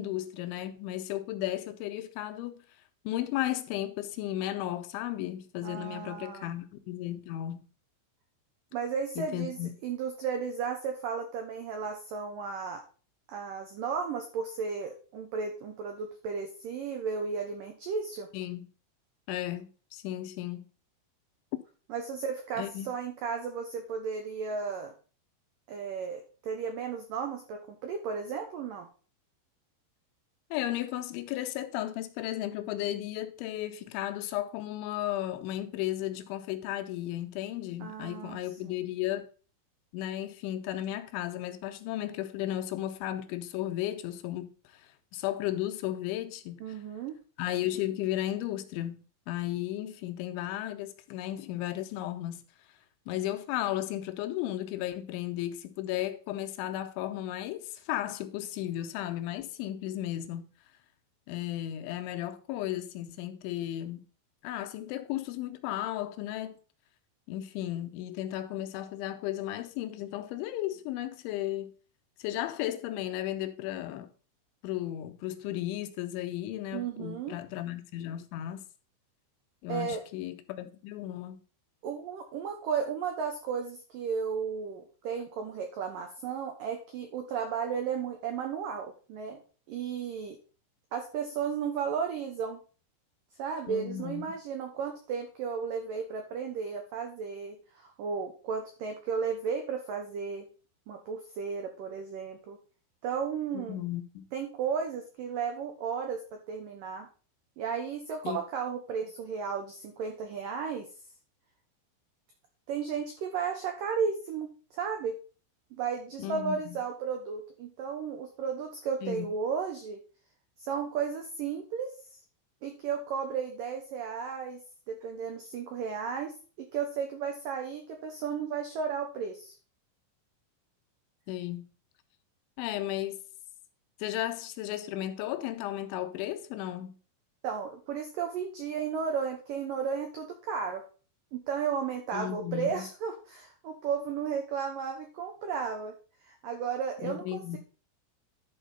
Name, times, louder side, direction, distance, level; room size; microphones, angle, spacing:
voice 1, 0.0-2.6 3.1-7.7 9.2-9.7 18.3-18.7 19.3-20.6 22.6-22.9 30.5-39.3 39.9-46.8 47.4-52.5 53.1-60.5 61.3-64.0 64.4-66.5 67.3-71.7 72.2-74.1 74.6-78.7 79.6-81.4 93.7-94.4 103.5-104.2 108.2-108.4 116.2-116.8 119.0-119.3 131.3-131.7 132.6-133.2 134.0-137.0 142.1-142.9 147.0-147.6, left 13 dB, 80° left, 3.0 m, -34 dB
voice 2, 5.6-6.5 8.7-9.6 9.8-12.8 13.3-18.3 21.9-24.9 25.7-28.9 37.8-38.8 46.6-47.2 76.7-77.4 79.7-80.0 81.8-89.4 89.7-90.4 90.9-92.6 93.4-100.5 100.9-102.6 103.0-103.8 104.3-107.1 107.6-110.9 112.7-115.2 115.8-120.0 120.6-122.0 122.6-124.6 124.9-129.5 137.4-140.8 141.3-145.9 146.3-147.6, right 6 dB, 85° right, 1.9 m, -34 dB
11.0 x 4.6 x 5.4 m
omnidirectional pair, 5.6 m